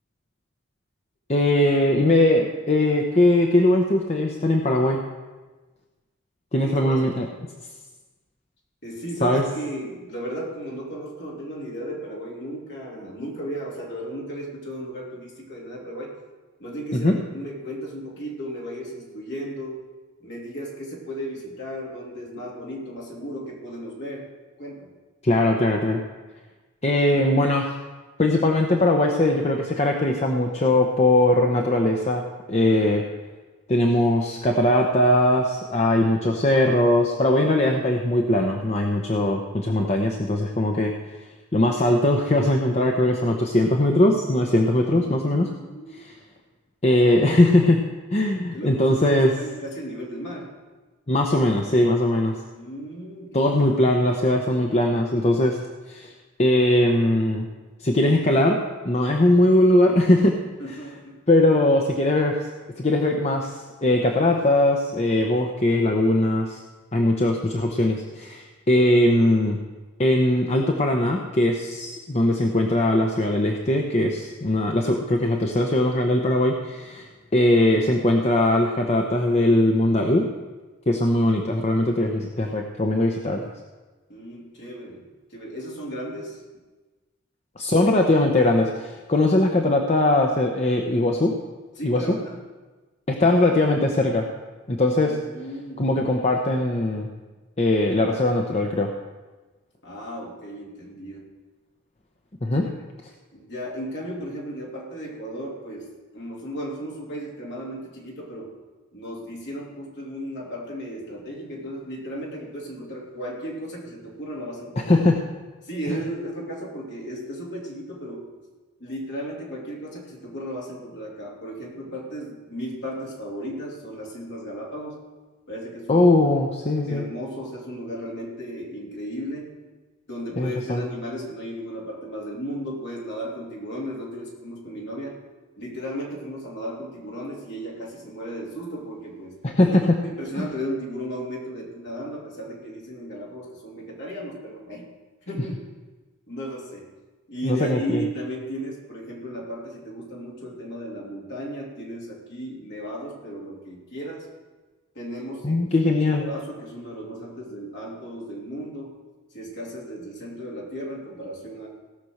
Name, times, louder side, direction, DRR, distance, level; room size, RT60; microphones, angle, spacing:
voice 1, 1.3-5.0 6.5-7.3 9.2-9.4 16.9-17.2 25.2-26.0 26.8-27.7 28.2-32.2 32.5-33.0 33.7-40.9 41.5-45.5 46.0-46.1 46.8-47.8 48.1-49.4 51.1-52.4 53.3-55.6 55.9-56.1 56.4-57.5 57.8-60.4 61.3-62.5 62.8-66.6 66.9-69.6 70.0-80.3 80.9-83.5 87.6-91.3 91.8-92.0 93.1-94.3 94.7-95.2 95.8-97.1 97.6-98.9 102.4-102.7 114.8-115.2 115.9-116.0 125.9-127.0 130.4-130.8 139.4-140.0 140.4-140.5 147.4-148.0 155.4-156.2, left 1 dB, 30° left, 2 dB, 0.8 m, -20 dB
voice 2, 6.6-7.0 8.8-16.1 16.6-19.8 20.2-24.3 24.6-24.9 44.9-46.0 48.5-50.5 52.5-53.5 60.6-61.2 84.1-85.0 85.3-86.4 91.8-92.4 94.9-96.0 99.8-101.2 102.6-102.9 103.3-105.9 106.1-108.5 108.9-115.0 115.7-118.2 118.8-125.0 125.5-126.1 126.9-129.5 130.1-135.1 135.6-139.3 140.0-144.9 145.3-145.7 146.3-146.9 147.3-154.3 154.9-158.9 159.3-161.7, equal, 55° left, -3 dB, 3.2 m, -35 dB
17.0 x 6.1 x 6.5 m, 1.2 s
head